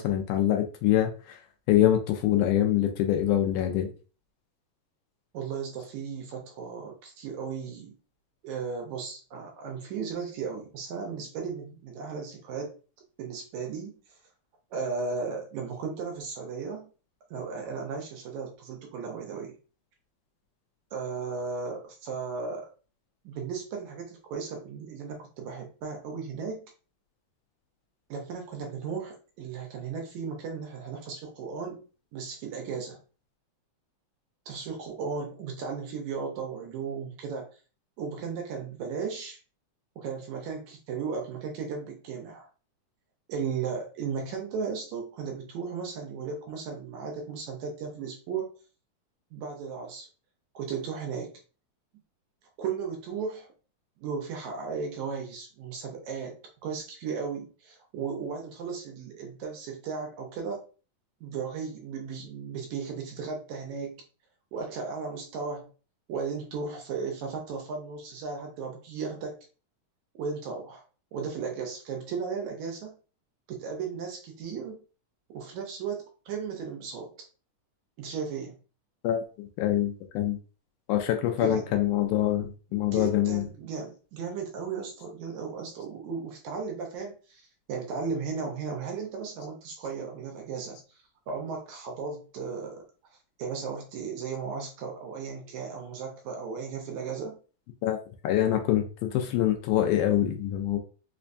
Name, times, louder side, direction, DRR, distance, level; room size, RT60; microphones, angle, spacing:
voice 1, 0.0-1.4 1.7-3.9 79.0-80.4 80.9-83.5 97.8-98.0 98.2-100.8, left 12 dB, 80° left, 5 dB, 1.9 m, -25 dB
voice 2, 5.3-8.0 8.4-12.7 13.2-14.0 14.7-16.9 17.3-19.6 20.9-22.7 23.3-26.7 28.1-31.8 32.1-33.0 34.5-37.5 38.0-39.4 40.0-42.5 43.3-48.5 49.3-50.1 50.6-51.3 52.6-53.5 54.0-60.6 61.2-64.0 64.5-65.7 66.1-69.4 70.2-70.8 71.1-73.0 73.5-74.8 75.3-77.1 78.0-78.6 81.4-81.7 82.7-87.4 87.7-90.8 91.3-92.8 93.4-97.4, right 5 dB, 75° right, 2 dB, 1.9 m, -35 dB
5.1 x 2.2 x 2.5 m, 0.36 s
omnidirectional pair, 3.7 m